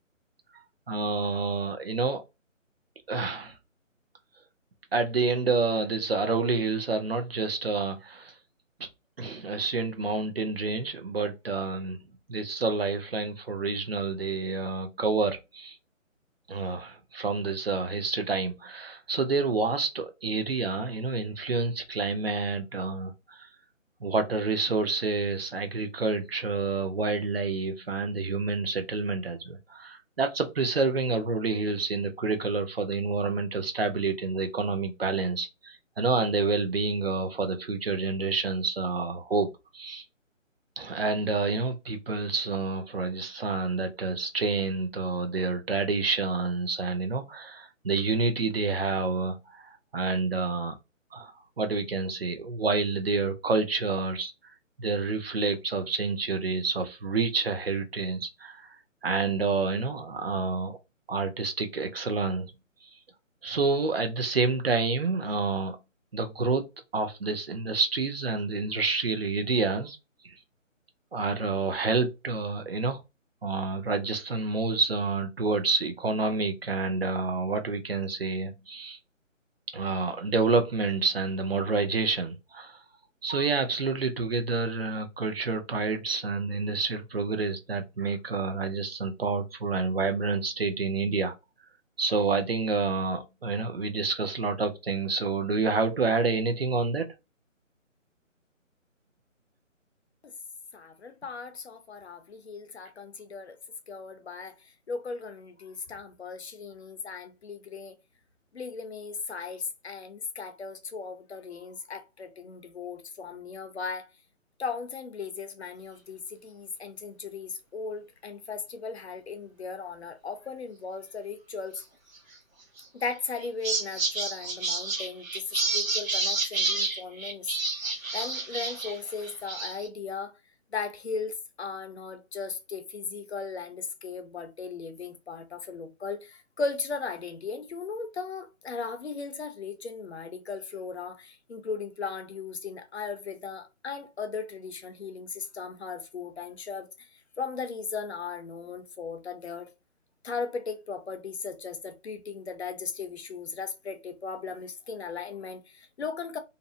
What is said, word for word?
Uh, you know, at the end, uh, these Aravalli Hills are not just uh, ancient mountain range, but um, it's a lifeline for regional. They uh, cover uh, from this uh, history time. So their vast area, you know, influence climate, uh, water resources, agriculture, wildlife, and the human settlement as well. That's a preserving our rolling hills in the critical for the environmental stability and the economic balance, you know, and the well-being uh, for the future generations. Uh, hope and uh, you know peoples uh, from Rajasthan that uh, strength uh, their traditions and you know the unity they have uh, and uh, what we can say while their cultures their reflects of centuries of rich heritage and uh, you know uh, artistic excellence. So at the same time uh, the growth of these industries and the industrial areas are uh, helped uh, you know uh, Rajasthan moves uh, towards economic and uh, what we can say uh, developments and the modernization. So yeah, absolutely together uh, culture prides and industrial progress that make uh, Rajasthan powerful and vibrant state in India. So I think uh, you know we discussed a lot of things. So do you have to add anything on that? Several parts of Aravali Hills are considered secured by local communities, temples, shrinis, and pilgrim, pilgrimage sites, and scattered throughout the range, attracting devotees from nearby towns and villages. Many of these cities and centuries old and festival held in their honor often involves the rituals that celebrate nature and the mountains. This spiritual connection reinforcements and reinforces the idea that hills are not just a physical landscape but a living part of a local cultural identity. And you know, the Aravali Hills are rich in medical flora, including plant used in Ayurveda and other traditional healing system. Herb fruit and shrubs from the region are known for the, their therapeutic properties such as the treating the digestive issues, respiratory problems, skin alignment. Local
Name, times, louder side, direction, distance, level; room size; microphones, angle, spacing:
voice 1, 0.9-2.2 3.1-3.6 4.9-8.3 8.8-8.9 9.2-12.0 12.3-15.8 16.5-23.5 24.0-40.0 40.8-50.7 51.1-54.3 54.8-58.7 59.0-60.8 61.1-62.5 62.8-62.9 63.4-65.8 66.1-66.6 66.9-70.0 70.2-70.4 71.1-73.0 73.4-79.0 79.7-82.8 83.2-91.3 92.0-97.1, right 4 dB, 50° right, 0.5 m, -28 dB
voice 2, 100.7-103.6 103.9-104.6 104.9-107.9 108.5-114.1 114.6-121.8 123.0-127.6 128.1-130.3 130.7-147.1 147.4-149.7 150.2-156.4, left 5 dB, 55° left, 0.5 m, -37 dB
sound 1, 122.8-123.0 123.4-129.0 129.2-129.9, right 3 dB, 85° right, 1.0 m, -29 dB
2.6 x 2.0 x 2.5 m
figure-of-eight pair, 165°, 40 cm